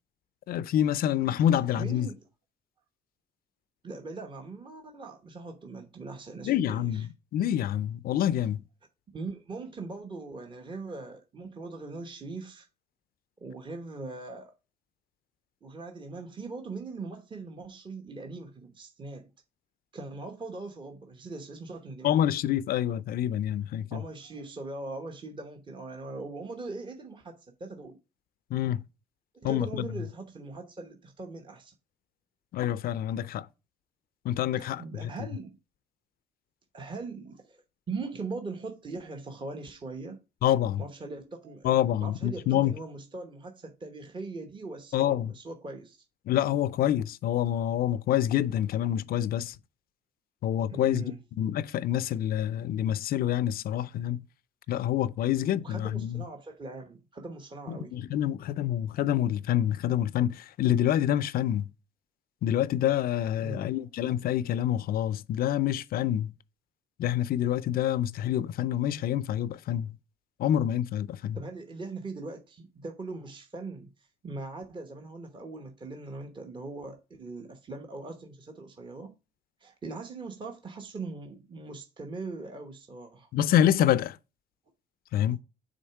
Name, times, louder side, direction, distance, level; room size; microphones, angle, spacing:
voice 1, 0.5-2.1 6.4-8.6 22.0-24.0 28.5-28.8 29.4-29.9 32.5-33.5 34.2-35.1 40.4-40.8 41.6-42.7 44.9-45.3 46.3-49.6 50.4-54.2 54.7-56.2 57.7-61.7 62.4-66.3 67.0-69.9 70.4-71.4 83.3-84.2 85.1-85.4, left 11 dB, 60° left, 0.5 m, -27 dB
voice 2, 1.8-2.2 3.8-7.1 8.4-8.5 9.1-12.7 13.4-14.5 15.6-19.3 19.9-22.2 23.9-28.0 29.4-31.7 34.6-35.6 36.7-37.6 37.9-40.2 40.8-41.7 42.0-46.0 50.7-51.2 55.6-58.0 63.4-63.8 71.3-73.9 74.2-79.1 79.6-83.3, right 3 dB, 30° right, 1.0 m, -40 dB
6.4 x 3.9 x 4.5 m
cardioid pair, 115°, 17 cm